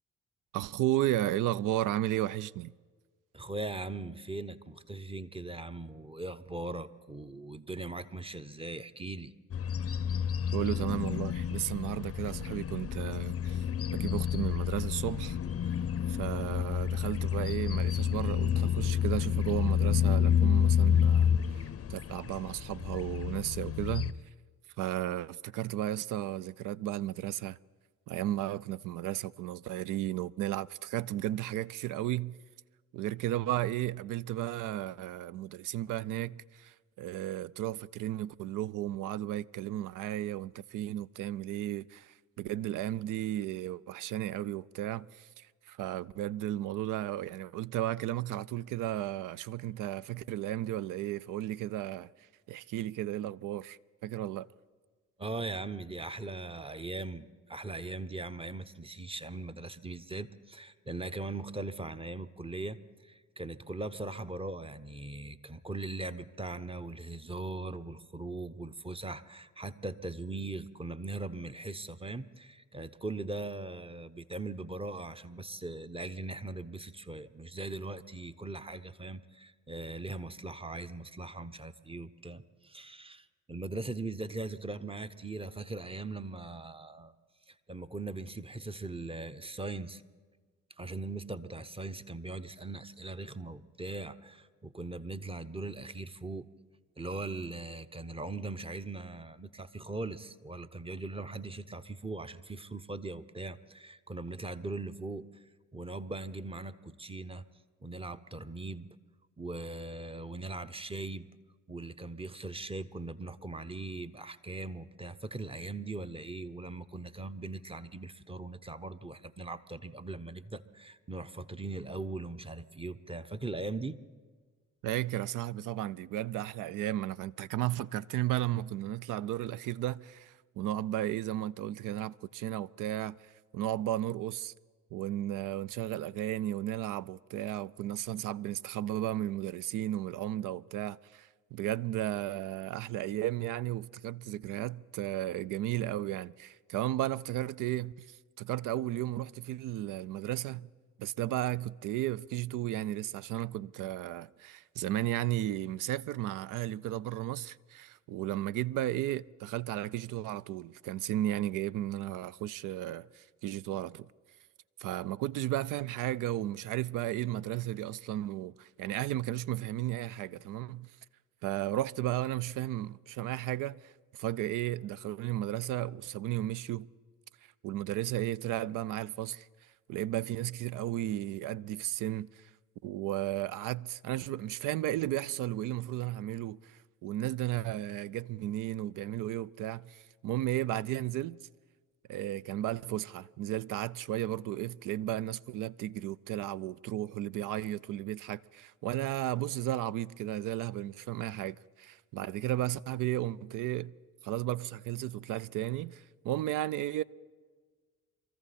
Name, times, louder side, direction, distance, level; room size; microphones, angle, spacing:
voice 1, 0.5-2.7 10.5-15.4 16.1-24.2 24.8-27.6 28.1-32.4 32.9-52.1 52.5-54.5 124.8-133.2 133.5-134.5 134.9-150.7 151.0-164.1 164.8-170.9 171.4-176.9 177.6-179.5 179.9-182.5 182.8-191.4 192.1-203.9 204.2-207.0, right 13 dB, 60° right, 0.5 m, -34 dB
voice 2, 3.3-9.3 55.2-87.1 87.5-90.0 90.8-96.5 97.0-105.4 105.7-107.5 107.8-109.0 109.4-111.3 111.7-124.0, right 2 dB, 15° right, 0.8 m, -40 dB
sound 1, 9.5-24.1, left 9 dB, 40° left, 0.7 m, -29 dB
24.0 x 14.0 x 4.2 m
hypercardioid pair, 45°, 37 cm